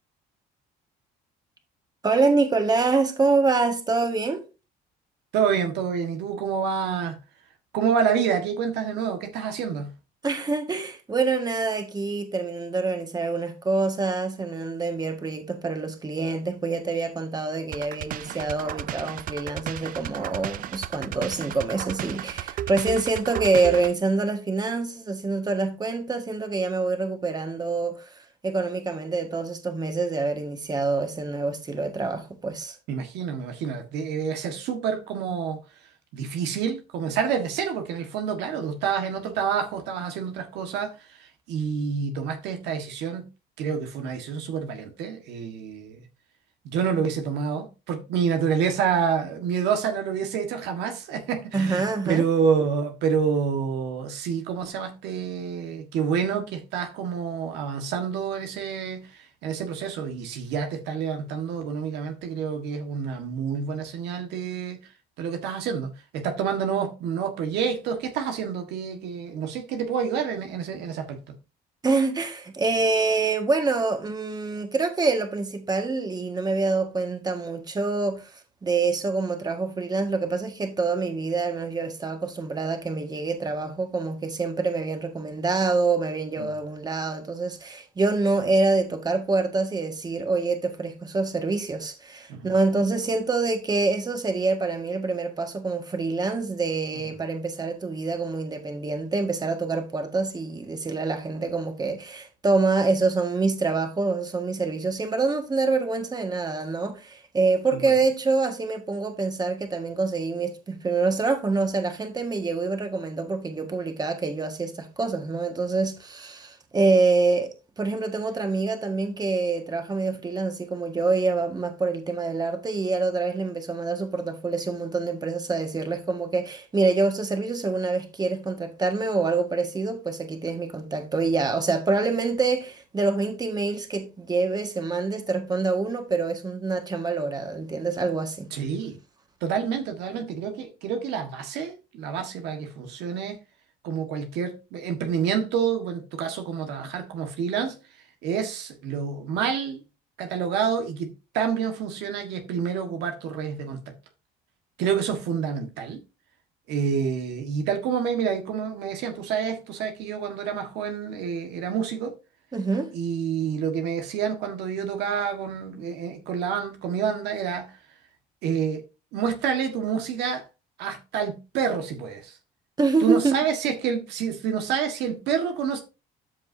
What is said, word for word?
Hola Nicolás, ¿cómo vas? ¿Todo bien? Todo bien, todo bien. ¿Y tú cómo va, cómo va la vida? ¿Qué cuentas de nuevo? ¿Qué estás haciendo? Bueno, nada, aquí terminando de organizar algunas cosas, terminando de enviar proyectos para los clientes, pues ya te había contado de que ya había iniciado mi trabajo freelance hace como unos cuantos, cinco meses y recién siento que organizando las finanzas, haciendo todas las cuentas, siento que ya me voy recuperando económicamente de todos estos meses de haber iniciado ese nuevo estilo de trabajo, pues. Me imagino, me imagino. De- Debe ser súper como difícil comenzar desde cero, porque en el fondo, claro, tú estabas en otro trabajo, estabas haciendo otras cosas y tomaste esta decisión. Creo que fue una decisión súper valiente. Eh, yo no lo hubiese tomado, por mi naturaleza miedosa no lo hubiese hecho jamás. Ajá, ajá. Pero, pero sí, ¿cómo se llama este? Qué bueno que estás como avanzando en ese, en ese proceso. Y si ya te estás levantando económicamente, creo que es una muy buena señal de, de lo que estás haciendo. ¿Estás tomando nuevos, nuevos proyectos? ¿Qué estás haciendo? ¿Qué, qué- no sé qué te puedo ayudar en, en ese, en ese aspecto? Eh, bueno, mm, creo que lo principal, y no me había dado cuenta mucho de eso como trabajo freelance, lo que pasa es que toda mi vida, al menos yo estaba acostumbrada a que me llegue trabajo como que siempre me habían recomendado, me habían llevado a Mm, algún lado, entonces yo no era de tocar puertas y decir, oye, te ofrezco esos servicios. ujú, No, entonces siento de que eso sería para mí el primer paso como freelance de ujú, para empezar tu vida como independiente, empezar a tocar puertas y decirle a la gente como que toma, esos son mis trabajos, esos son mis servicios, y en verdad no tener vergüenza de nada, ¿no? Eh, porque de bueno, hecho así me pongo a pensar que también conseguí mis, mis primeros trabajos, ¿no? O sea, la gente me llegó y me recomendó porque yo publicaba que yo hacía estas cosas, ¿no? Entonces, eh, por ejemplo, tengo otra amiga también que trabaja medio freelance, así como yo, ella va más por el tema del arte y ella la otra vez le empezó a mandar su portafolio hacia un montón de empresas a decirles como que, mira, yo hago estos servicios, si alguna vez quieres contactarme o algo parecido, pues aquí tienes mi contacto y ya, o sea, probablemente de los veinte emails que lleves, se mandes, te responda uno, pero es una chamba lograda, ¿entiendes? Algo así. sí, totalmente, totalmente. Creo que, creo que la base, la base para que funcione como cualquier emprendimiento, o en tu caso como trabajar como freelance, es lo mal catalogado y que tan bien funciona que es primero ocupar tus redes de contacto. Creo que eso es fundamental. Eh, y tal como me, mira, como me decían, tú sabes, tú sabes que yo cuando era más joven eh, era músico. Ujú, Y lo que me decían cuando yo tocaba con, eh, eh, con la banda, con mi banda era eh, muéstrale tu música hasta el perro si puedes. Tú no sabes si es que el, si, si no sabes si el perro conoce,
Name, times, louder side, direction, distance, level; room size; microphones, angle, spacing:
voice 1, 2.0-4.4 10.2-32.8 51.5-52.3 71.8-117.5 117.8-138.5 162.5-162.9 172.8-173.4, right 3 dB, 25° right, 1.7 m, -26 dB
voice 2, 5.3-7.2 7.7-9.9 32.9-35.6 36.1-40.9 41.2-43.2 43.6-46.0 46.6-64.8 65.2-71.2 86.4-86.5 92.3-92.5 107.7-107.8 138.5-138.9 139.4-143.4 143.8-147.8 148.2-149.8 150.2-153.9 154.8-156.0 156.7-162.1 162.9-167.7 168.4-168.8 169.1-170.4 170.8-172.3 173.0-175.8, right 7 dB, 85° right, 1.6 m, -28 dB
sound 1, 17.7-23.9, right 12 dB, 55° right, 0.4 m, -34 dB
13.0 x 5.4 x 2.7 m
cardioid pair, 110°, 17 cm